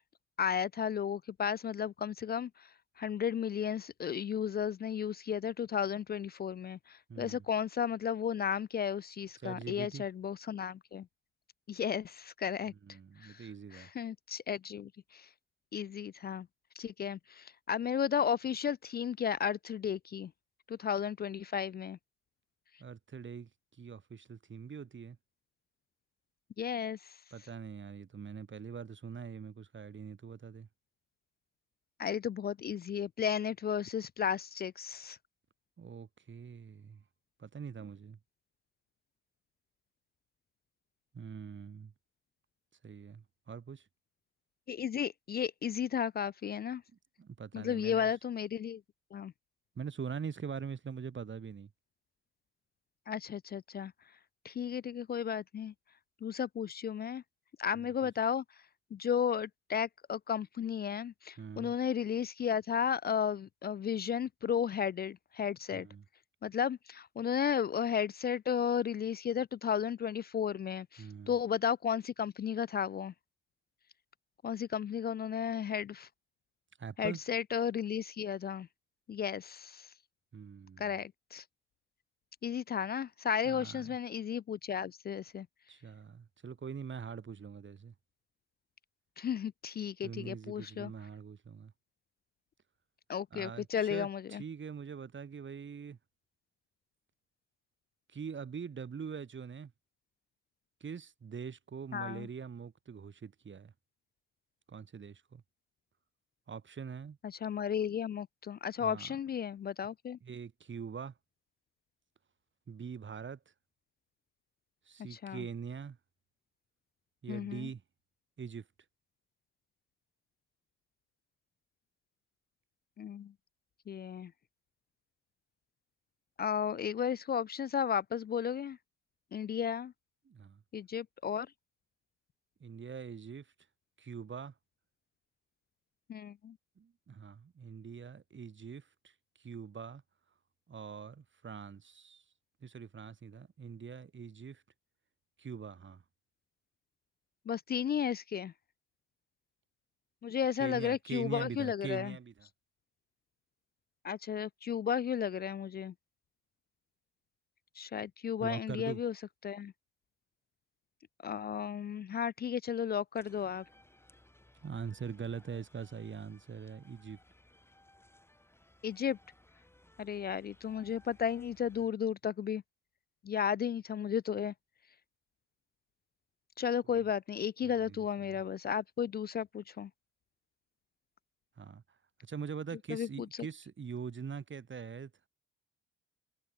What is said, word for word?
आया था लोगों के पास, मतलब कम से कम हंड्रेड मिलियंस यूजर्स ने यूज किया था टू थाउजेंड ट्वेंटी फोर में। तो ऐसा हम्म। कौन सा, मतलब वो नाम क्या है उस चीज चैट का, एआई जीपीटी। चैट बॉक्स का नाम क्या है? Yes, correct. हम्म, ये तो इजी था। चैट जीपीटी इजी था। ठीक है, अब मेरे को बताओ ऑफिशियल थीम क्या है अर्थ डे की टू थाउजेंड ट्वेंटी फाइव में? अर्थ डे की ऑफिशियल थीम भी होती है? यस। पता नहीं यार, ये तो मैंने पहली बार तो सुना है, ये मेरे को उसका आइडिया नहीं, तू बता दे। अरे तो बहुत इजी है, प्लेनेट वर्सेस प्लास्टिक्स। ओके, पता नहीं था मुझे। हम्म, सही है। और पूछ। ये इजी, ये इजी था काफी, है ना? पता नहीं, मतलब ये मैंने वाला तो मेरे लिए easy था। मैंने सुना नहीं इसके बारे में, इसलिए मुझे पता भी नहीं। अच्छा अच्छा अच्छा, ठीक है ठीक है, कोई बात नहीं। दूसरा पूछती हूँ मैं। आप हम्म, मेरे को पूछ। बताओ, जो टेक कंपनी है, हम्म। उन्होंने रिलीज किया था विजन प्रो हेडेड हेडसेट, हम्म। मतलब उन्होंने हेडसेट रिलीज किया था टू थाउजेंड ट्वेंटी फोर में। हम्म। तो बताओ कौन सी कंपनी का था वो? कौन सी कंपनी का उन्होंने हेड एप्पल। हेडसेट रिलीज किया था? यस, हम्म। करेक्ट। इजी था ना, सारे क्वेश्चंस हाँ। मैंने इजी पूछे आपसे वैसे। अच्छा, चलो कोई नहीं, मैं हार्ड पूछ लूँगा तेरे से। ठीक है ठीक तूने है, इजी पूछ पूछ लिया, पूछ मैं हार्ड पूछ लूँगा। ओके ओके, अच्छा चलेगा मुझे। ठीक है, मुझे बता कि भाई, कि अभी डब्ल्यू एच ओ ने किस देश को हाँ। मलेरिया मुक्त घोषित किया है? कौन से देश को? ऑप्शन है। अच्छा, मलेरिया मुक्त, अच्छा हाँ। ऑप्शन भी है, बताओ फिर। ए क्यूबा, बी भारत, सी अच्छा। केन्या, या हम्म डी हम्म। इजिप्ट। हम्म, ये आ, एक बार इसको ऑप्शन आप वापस बोलोगे? इंडिया, हाँ। इजिप्ट और? India, Egypt, Cuba. हम्म। हाँ, इंडिया, इजिप्ट, क्यूबा और फ्रांस। नहीं सॉरी, फ्रांस नहीं था। इंडिया, इजिप्ट, क्यूबा, हाँ। बस तीन ही है इसके? मुझे ऐसा लग रहा केन्या, है केन्या क्यूबा, भी क्यों था, लग रहा है? केन्या भी था। अच्छा, क्यूबा क्यों लग रहा है मुझे? शायद क्यूबा लॉक कर इंडिया दूँ? भी हो सकता है। अम्म हाँ ठीक है, चलो लॉक कर दो आप। आंसर गलत है, इसका सही आंसर है इजिप्ट। इजिप्ट? अरे यार, ये तो मुझे पता ही नहीं था, दूर दूर तक भी याद ही नहीं था मुझे तो ये। चलो कोई कोई बात नहीं, एक ही कोई गलत नहीं, हुआ मेरा, चलो। बस आप कोई दूसरा पूछो। हाँ। अच्छा मुझे बता, दूसरा भी किस पूछ किस सकते। योजना के तहत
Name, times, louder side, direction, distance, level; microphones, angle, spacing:
voice 1, 0.4-2.7 3.0-11.1 11.7-12.7 13.2-13.5 13.7-15.3 15.7-16.5 16.8-20.3 20.7-22.0 26.6-27.1 32.0-35.2 44.7-46.8 47.5-48.8 49.1-49.3 53.1-53.9 54.4-55.7 56.2-57.2 57.6-58.4 58.9-65.9 66.4-73.1 74.4-76.1 77.0-78.7 79.1-79.9 80.8-81.4 82.4-85.5 89.2-90.9 93.1-94.4 101.9-102.3 107.2-110.2 115.1-115.4 117.3-117.7 123.0-123.3 123.9-124.3 126.4-128.8 129.3-129.9 130.7-131.5 136.1-136.6 147.5-148.5 150.2-152.2 154.0-155.9 157.8-159.1 159.4-159.7 161.2-163.6 168.8-169.2 170.0-172.6 173.2-174.5 176.6-179.9 182.9-183.3, left 8 dB, 30° left, 0.4 m, -34 dB
voice 2, 7.1-7.4 9.4-10.0 12.8-13.9 22.8-23.5 23.8-25.2 27.3-30.7 35.8-37.0 37.4-38.2 41.1-41.9 42.8-43.9 47.2-48.1 49.7-51.7 57.7-58.1 61.4-61.7 65.7-66.0 71.0-71.3 76.8-77.2 80.3-81.0 83.4-83.9 85.7-87.9 90.0-91.7 93.3-96.0 98.1-99.7 100.8-103.7 104.7-105.4 106.5-107.2 108.8-109.1 110.2-111.1 112.7-113.4 114.8-116.0 117.2-117.8 118.4-118.7 130.2-130.6 132.6-133.5 134.0-134.5 136.8-140.0 140.7-142.2 142.6-144.6 145.4-146.0 150.6-152.5 158.4-159.0 164.6-167.2 177.6-178.4 181.6-181.8 182.2-185.3, right 6 dB, 35° right, 1.8 m, -43 dB
sound 1, 163.1-171.9, left 1 dB, 5° left, 6.1 m, -63 dB
hypercardioid pair, 55°, 33 cm